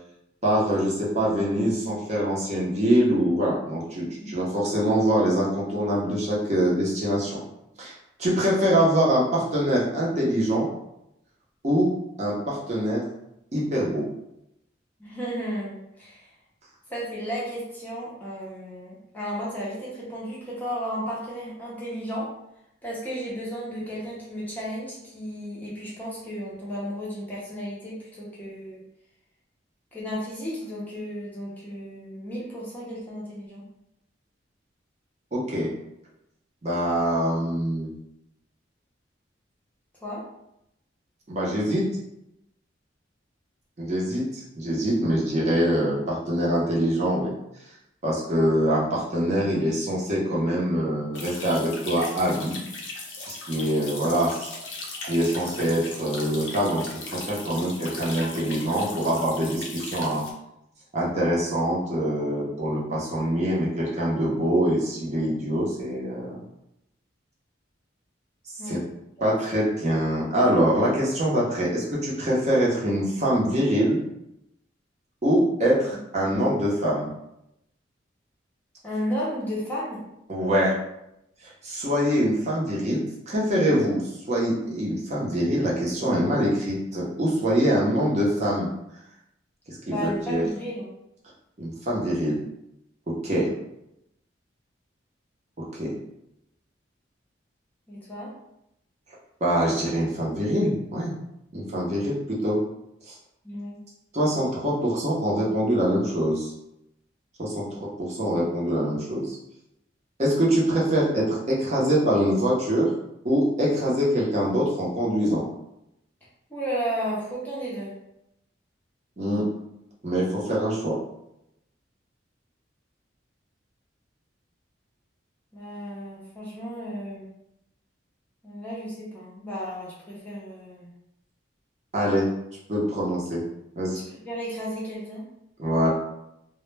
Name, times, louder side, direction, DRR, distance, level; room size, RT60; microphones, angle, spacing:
voice 1, 0.4-7.3 7.8-7.9 8.2-10.7 11.6-13.0 13.5-14.1 35.3-35.7 36.6-37.9 41.3-41.9 43.8-47.3 48.0-52.6 53.3-54.5 55.1-60.2 60.9-66.4 68.7-68.8 69.2-74.0 75.2-77.1 80.3-80.8 81.4-84.0 84.3-88.7 89.7-90.4 91.6-92.4 93.1-93.5 95.8-95.9 99.4-101.1 101.5-102.6 103.1-103.2 104.1-106.5 107.4-109.4 110.2-112.9 113.2-115.4 119.2-119.5 120.0-121.0 131.9-132.3 132.7-133.4 133.8-134.0 135.6-135.9, equal, 35° right, -5 dB, 0.6 m, -24 dB
voice 2, 3.8-4.3 15.0-16.3 16.9-22.3 22.8-28.8 29.9-33.6 40.0-40.2 68.6-68.8 69.2-69.3 78.8-80.0 89.9-90.9 97.9-98.3 102.0-102.1 103.4-103.8 107.7-107.8 116.5-118.0 125.5-127.3 128.4-130.9 133.9-135.3, equal, 10° left, -7 dB, 0.5 m, -33 dB
sound 1, 51.1-60.3, left 3 dB, 80° left, 0.5 m, -38 dB
2.1 x 2.0 x 3.1 m, 0.82 s
head